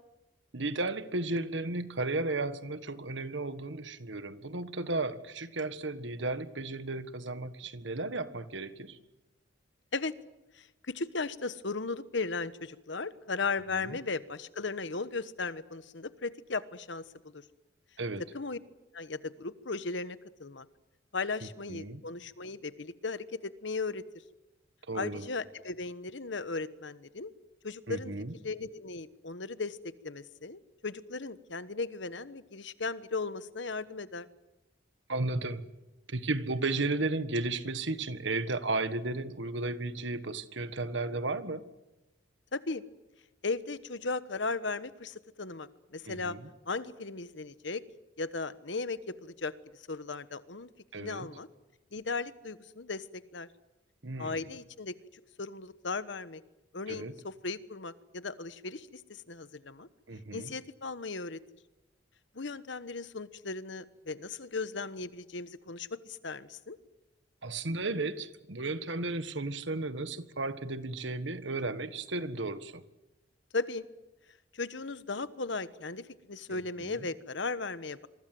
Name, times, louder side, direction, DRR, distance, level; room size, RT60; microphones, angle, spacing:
voice 1, 0.5-9.0 13.9-14.0 18.0-18.2 21.7-22.0 24.9-25.3 27.9-28.3 35.1-35.6 36.1-41.6 46.0-46.5 50.9-51.3 54.0-54.4 56.9-57.2 60.1-60.5 67.4-72.8 76.5-77.0, right 2 dB, 70° right, 12 dB, 1.6 m, -34 dB
voice 2, 10.5-17.4 18.3-18.6 18.9-20.7 21.1-24.0 24.9-27.3 27.6-28.1 28.4-29.8 30.0-34.3 42.5-42.8 43.4-46.4 46.7-47.8 48.2-50.7 51.0-51.5 51.9-53.5 54.2-54.9 55.4-56.4 56.7-59.9 60.3-61.4 62.3-66.8 73.5-73.8 74.5-78.1, left 3 dB, 70° left, 14 dB, 1.2 m, -36 dB
26.5 x 23.5 x 7.8 m, 1.0 s
head